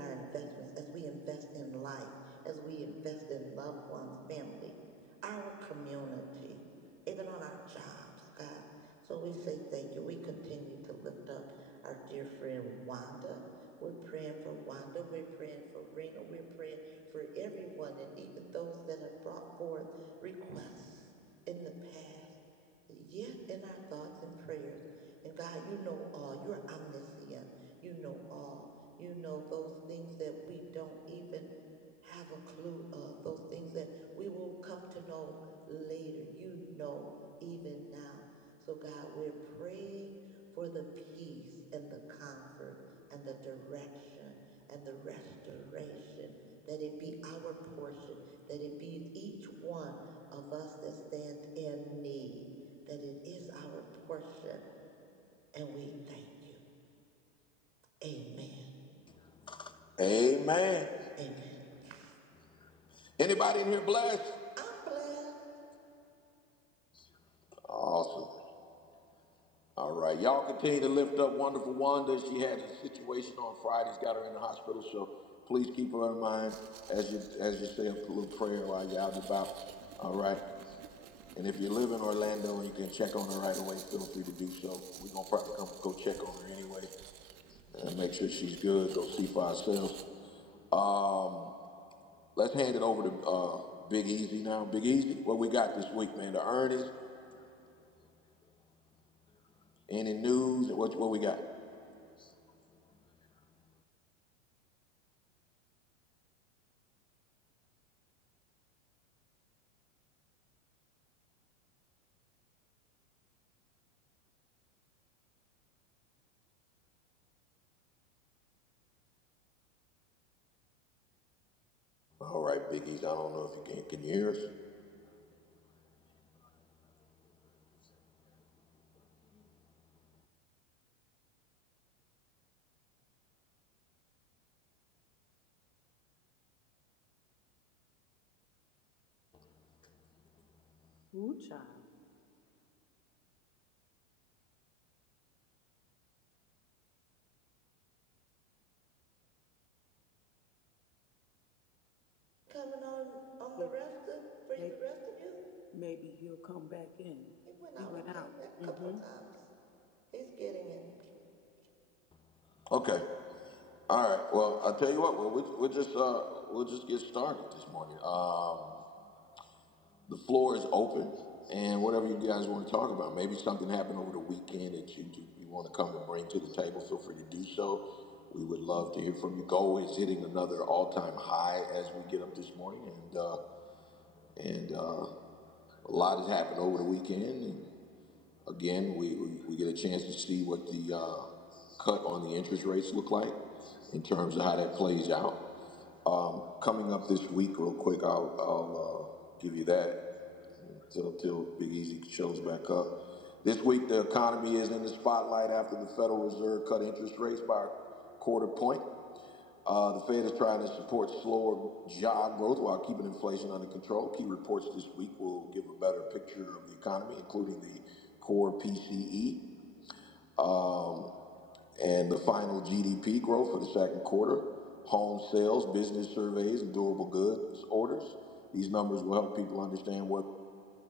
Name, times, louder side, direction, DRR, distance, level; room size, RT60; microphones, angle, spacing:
voice 1, 0.0-4.7 5.2-6.6 7.1-13.4 13.8-21.1 21.5-22.3 22.9-28.7 29.0-31.5 32.0-35.3 35.7-37.1 37.4-38.2 38.6-40.1 40.5-42.8 43.1-44.4 44.7-46.3 46.7-52.4 52.9-54.6 55.5-56.6 58.0-58.7 61.2-62.2 64.6-65.5 152.5-155.4 157.5-159.3 160.1-160.8, right 5 dB, 80° right, 4 dB, 5.7 m, -45 dB
voice 2, 59.5-60.9 63.2-64.3 67.7-68.3 69.8-75.1 75.5-76.5 76.9-79.5 80.0-80.4 81.4-86.9 87.7-90.0 90.7-91.5 92.4-96.9 99.9-101.4 122.2-124.5 162.7-163.1 163.9-168.8 170.1-171.1 171.5-177.8 178.3-183.4 184.4-185.1 185.8-187.7 188.5-193.3 193.6-195.3 196.0-199.1 199.4-200.0 200.6-202.9 203.4-207.7 208.2-208.8 209.7-219.4 219.9-221.1 221.8-224.4 224.9-228.1 228.5-230.2, left 4 dB, 15° left, 9 dB, 0.9 m, -33 dB
Domestic sounds home sounds, 76.5-90.1, right 13 dB, 45° right, 1.6 m, -52 dB
voice 3, 141.1-141.9 153.6-153.7 154.6-154.7 155.7-157.3 157.8-158.3 158.6-159.0, left 11 dB, 70° left, 10 dB, 1.6 m, -44 dB
27.0 x 23.0 x 8.2 m, 2.8 s
hypercardioid pair, 120°, 38 cm